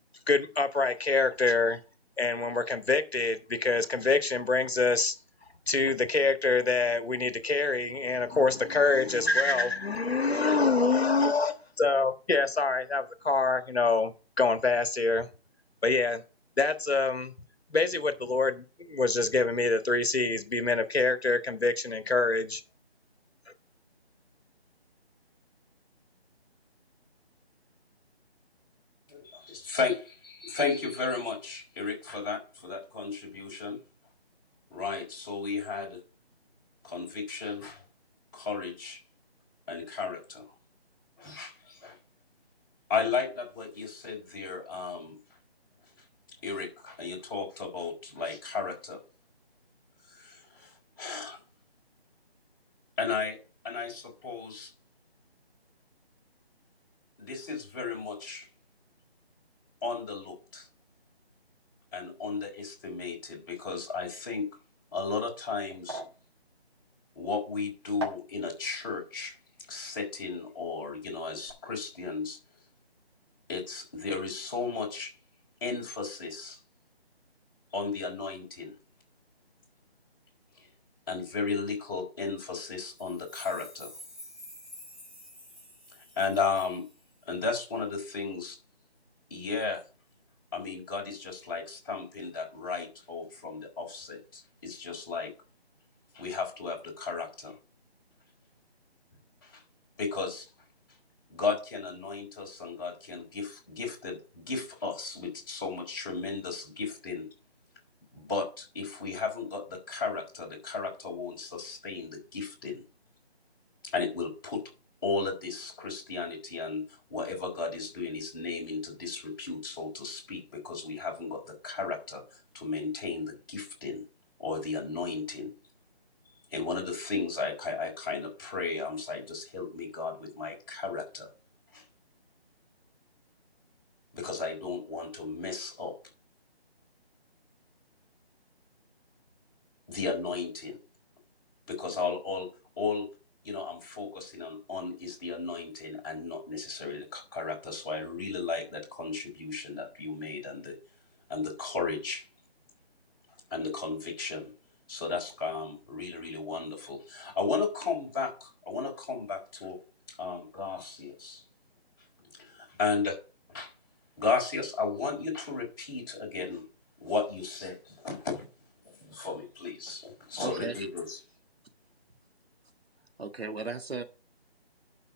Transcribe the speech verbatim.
good, upright character, and when we're convicted, because conviction brings us to the character that we need to carry, and of course the courage as well. So yeah, sorry, that was a car, you know, going fast here. But yeah, that's um basically what the Lord was just giving me, the three C's: be men of character, conviction, and courage. Thank, thank you very much, Eric, for that, for that contribution. Right, so we had conviction, courage, and character. I like that what you said there, um, Eric, and you talked about like character. And I and I suppose this is very much underlooked and underestimated, because I think a lot of times what we do in a church setting, or you know, as Christians, it's there is so much emphasis on the anointing and very little emphasis on the character. And um and that's one of the things. Yeah, I mean, God is just like stamping that right out from the offset. It's just like we have to have the character, because God can anoint us and God can gift, gifted, gift us with so much tremendous gifting. But if we haven't got the character, the character won't sustain the gifting. And it will put all of this Christianity and whatever God is doing, his name, into disrepute, so to speak, because we haven't got the character to maintain the gifting or the anointing. And one of the things I, I, I kind of pray, I'm saying, just help me, God, with my character. Because I don't want to mess up the anointing. Because all, all, all, you know, I'm focusing on, on is the anointing and not necessarily the character. So I really like that contribution that you made, and the and the courage and the conviction. So that's um really, really wonderful. I want to come back. I want to come back to um, Garcias. And Garcias, I want you to repeat again what you said for me, please. So okay. Okay, what I said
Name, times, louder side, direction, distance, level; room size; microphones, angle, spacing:
voice 1, 0.3-1.8 2.2-5.1 5.7-15.3 15.8-16.2 16.6-17.3 17.7-22.6, left 3 dB, 70° left, 1.5 m, -26 dB
voice 2, 29.1-33.8 34.7-36.0 36.8-37.8 38.3-39.0 39.7-40.5 41.2-42.0 42.9-45.2 46.4-49.0 50.1-51.4 53.0-53.4 53.6-54.7 57.2-58.5 59.8-60.7 61.9-64.5 64.9-66.0 67.1-69.4 69.7-72.4 73.5-75.2 75.6-76.6 77.7-78.8 80.5-80.7 81.1-83.9 85.9-86.8 87.2-88.6 89.3-89.8 90.5-95.3 96.1-97.6 99.4-99.6 100.0-100.5 101.3-107.3 108.1-112.8 113.8-114.6 115.0-124.1 124.4-125.5 126.5-131.3 131.7-131.8 134.1-135.9 139.9-140.8 141.7-142.5 142.8-143.1 143.4-150.7 151.3-152.3 153.5-154.5 154.9-159.8 160.1-161.4 162.3-163.2 163.5-163.7 164.2-166.6 167.0-168.5 168.8-171.2, left 4 dB, 20° left, 4.2 m, -34 dB
sound 1, 64.8-71.0 71.2-71.5, right 1 dB, 25° right, 1.9 m, -44 dB
sound 2, 82.9-87.3, left 1 dB, 5° right, 1.9 m, -49 dB
voice 3, 170.4-170.8 173.2-174.0, right 4 dB, 70° right, 1.8 m, -35 dB
11.5 x 5.7 x 4.8 m
figure-of-eight pair, 165°, 32 cm